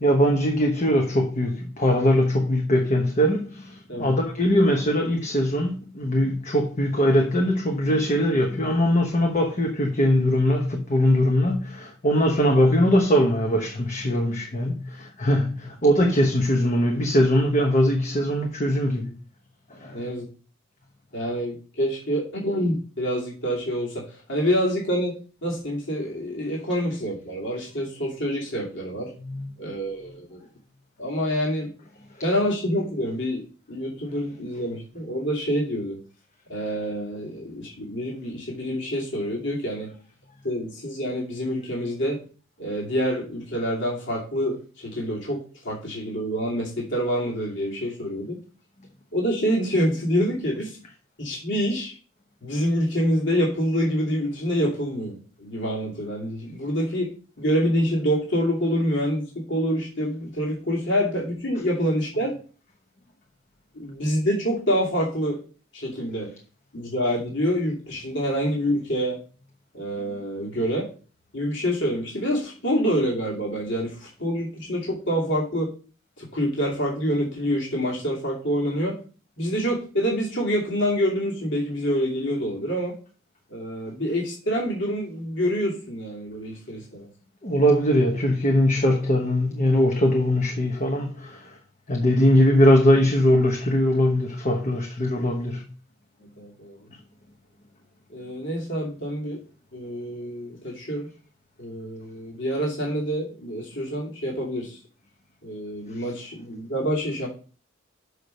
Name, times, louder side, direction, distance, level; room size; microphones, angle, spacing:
voice 1, 0.0-19.1 19.7-20.0 29.2-29.5 87.4-91.6 91.9-95.6, equal, 40° left, 1.1 m, -21 dB
voice 2, 19.9-20.2 21.1-25.1 25.4-29.1 29.6-30.4 31.0-31.7 32.2-33.4 33.7-36.0 36.5-39.9 40.4-42.2 42.6-48.4 49.1-50.8 51.2-52.0 52.4-57.1 57.4-62.3 63.7-65.4 65.7-66.3 66.7-69.2 69.7-70.9 71.3-75.7 76.2-79.0 79.4-82.9 83.5-87.1 96.4-96.8 98.1-99.4 99.7-101.1 101.6-104.8 105.4-107.3, equal, 60° left, 2.6 m, -26 dB
6.6 x 4.8 x 6.5 m
head